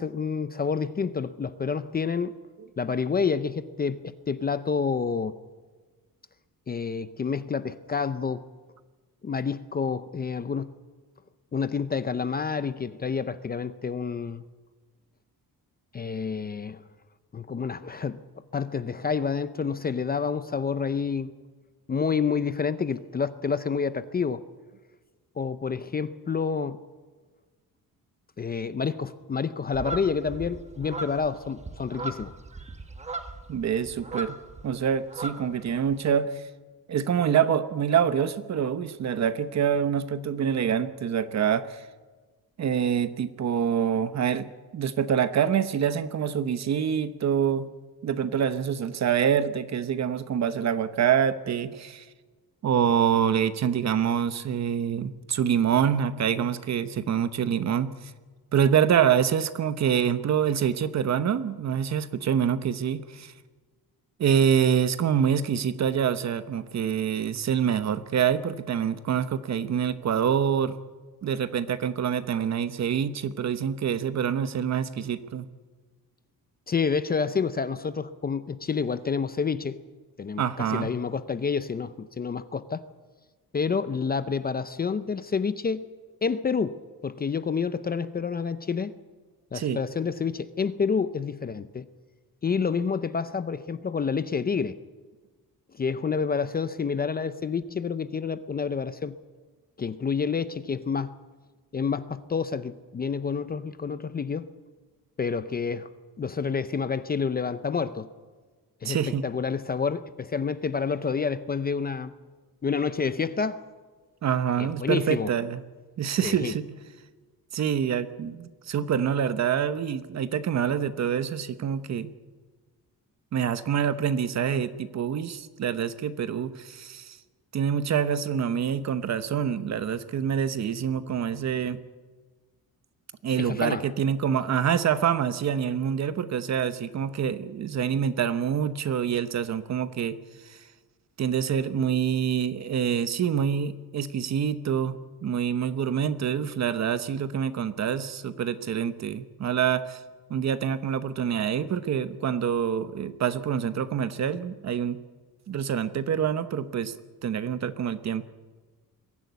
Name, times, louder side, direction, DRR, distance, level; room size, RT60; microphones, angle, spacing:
voice 1, 0.0-2.3 2.8-5.4 6.7-8.4 9.2-10.7 11.5-14.4 15.9-16.8 17.3-18.2 18.5-21.3 21.9-24.4 25.4-26.8 28.4-32.3 76.7-79.8 80.2-82.8 83.5-85.8 86.2-88.9 89.5-91.8 92.4-94.8 95.8-99.1 99.8-101.1 101.7-104.5 105.2-105.9 106.2-108.1 108.8-109.0 109.2-112.1 112.6-113.6 114.6-115.3 116.2-116.6 133.4-133.9, left 5 dB, 25° left, 13 dB, 0.5 m, -28 dB
sound 1, 29.7-34.7 35.0-35.9, right 3 dB, 20° right, 1.1 m, -37 dB
voice 2, 33.5-34.4 34.6-36.4 36.9-41.9 42.6-47.7 48.0-52.0 52.6-58.1 58.5-63.3 64.2-70.8 71.2-75.5 80.4-80.9 89.5-89.8 108.8-109.2 114.2-115.6 116.0-116.7 117.5-122.1 123.3-127.2 127.5-131.8 133.2-140.2 140.5-140.6 141.2-150.0 150.3-155.0 155.5-156.9 157.2-158.2, right 8 dB, 45° right, 12 dB, 0.9 m, -26 dB
22.5 x 15.0 x 9.4 m, 1.4 s
wide cardioid pair, 175°, 37 cm